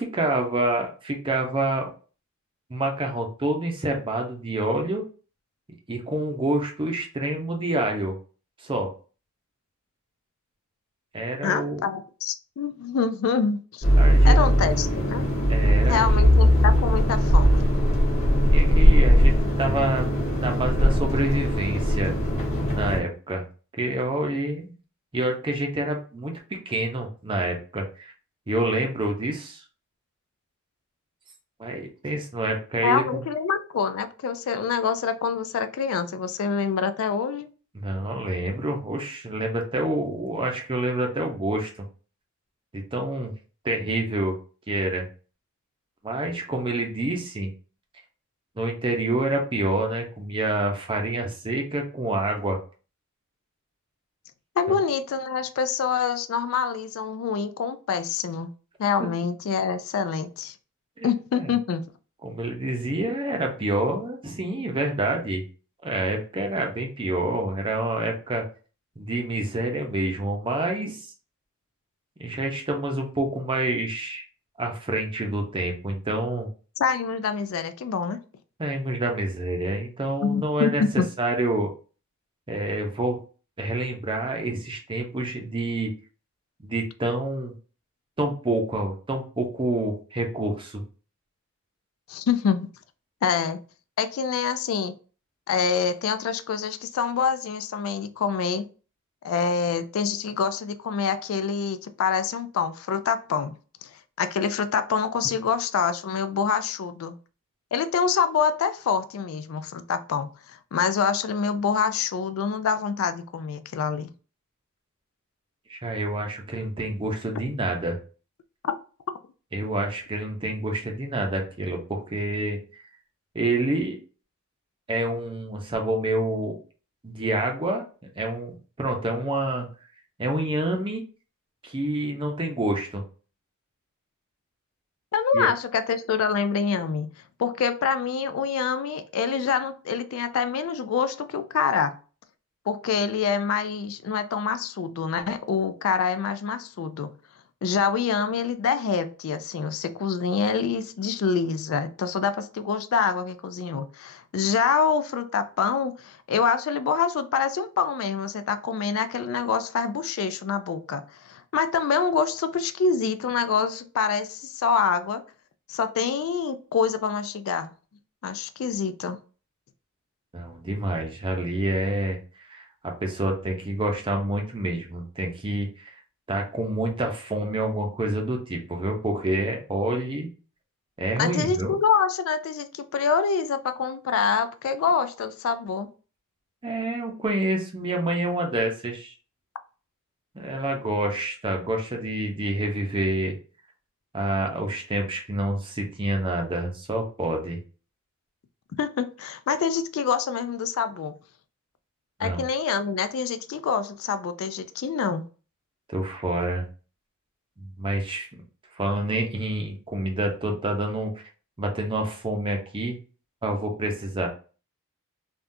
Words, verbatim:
Ficava, ficava o macarrão todo encebado de óleo e com um gosto extremo de alho. Só. Era o. Rapaz. A Era um gente. teste, né? Era. Realmente tem que estar com muita fome. E aquele. A gente tava na base da sobrevivência na época. Que eu olhei. E olha que a gente era muito pequeno na época. E eu lembro disso. Mas pense numa época É ele algo que com. lhe marcou, né? Porque você, o negócio era quando você era criança. E você lembra até hoje? Não, lembro. Oxe, lembro até o. Acho que eu lembro até o gosto. De tão terrível que era. Mas, como ele disse, no interior era pior, né? Comia farinha seca com água. É bonito, né? As pessoas normalizam o ruim com o péssimo. Realmente é excelente. É, como ele dizia, era pior, sim, é verdade. A época era bem pior, era uma época de miséria mesmo, mas já estamos um pouco mais à frente do tempo, então Saímos da miséria, que bom, né? saímos da miséria. Então não é necessário eh, vol- relembrar esses tempos de, de tão, tão pouco, tão pouco recurso. É, é que nem assim, é, tem outras coisas que são boazinhas também de comer. É, tem gente que gosta de comer aquele que parece um pão, frutapão. Aquele frutapão eu não consigo gostar, acho meio borrachudo. Ele tem um sabor até forte mesmo, o frutapão. Mas eu acho ele meio borrachudo, não dá vontade de comer aquilo ali. Já eu acho que ele não tem gosto de nada. Eu acho que ele não tem gosto de nada aquilo, porque ele é um sabor meio de água, é um, pronto, é uma, é um inhame que não tem gosto. Eu não E é- acho que a textura lembra inhame, porque para mim o inhame ele já não, ele tem até menos gosto que o cará, porque ele é mais, não é tão maçudo, né? O cará é mais maçudo. Já o inhame ele derrete, assim, você cozinha ele se desliza, então só dá para sentir o gosto da água que cozinhou. Já o frutapão, eu acho ele borrachudo, parece um pão mesmo, você tá comendo é aquele negócio faz bochecho na boca. Mas também é um gosto super esquisito, um negócio que parece só água, só tem coisa para mastigar. Acho esquisito. não, demais. Ali é. A pessoa tem que gostar muito mesmo, tem que estar com muita fome, alguma coisa do tipo, viu? Porque, olhe, é Mas tem ruim, gente que viu? gosta, né? Tem gente que prioriza para comprar porque gosta do sabor. É, eu conheço, minha mãe é uma dessas. Ela gosta, gosta de, de reviver ah, os tempos que não se tinha nada, só pode. Mas tem gente que gosta mesmo do sabor. É que Não, nem ame, né? Tem gente que gosta do sabor, tem gente que não. tô fora. Mas falando em, em comida, tô tá dando, um- batendo uma fome aqui, eu vou precisar.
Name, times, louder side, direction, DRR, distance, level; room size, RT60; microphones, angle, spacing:
voice 1, 0.0-1.9 2.7-5.0 5.9-8.2 8.6-8.9 11.1-11.8 13.9-14.4 15.5-16.2 18.5-22.1 22.8-23.5 23.8-24.7 25.1-26.4 26.7-28.1 28.5-29.6 31.6-33.2 37.7-41.7 42.7-43.3 43.6-44.4 44.7-45.1 46.0-47.5 48.6-52.6 59.0-59.1 61.0-61.1 61.4-61.5 62.2-65.4 65.8-68.4 69.0-71.1 72.2-74.2 74.6-76.5 78.6-81.7 82.5-83.2 83.6-85.9 86.6-87.5 88.2-90.8 115.7-118.0 119.5-122.8 123.3-124.0 124.9-126.6 127.0-127.8 128.2-129.7 130.2-131.0 131.6-133.0 135.3-135.5 170.3-172.2 172.4-175.9 176.3-180.3 181.0-181.7 186.6-189.1 190.3-193.3 194.1-197.6 202.2-202.4 205.9-206.6 207.6-208.4 208.8-211.1 211.6-213.0 213.4-214.3, right 1 dB, 25° right, 2 dB, 0.6 m, -27 dB
voice 2, 11.4-13.8 14.2-15.3 15.9-17.7 32.8-37.5 54.6-58.5 58.8-60.5 61.0-61.9 76.8-78.2 80.2-81.1 92.1-92.7 93.2-93.6 94.0-94.9 95.5-98.7 99.2-103.9 104.2-107.2 107.7-114.1 118.6-118.8 135.1-137.1 137.4-141.9 142.7-147.1 147.6-165.2 165.7-167.7 168.2-169.2 181.2-185.9 198.8-201.1 202.2-205.2, left 6 dB, 75° left, 12 dB, 0.3 m, -26 dB
sound 1, 13.8-23.0, equal, 35° left, 1.1 m, -19 dB
3.6 x 2.3 x 2.6 m, 0.37 s
head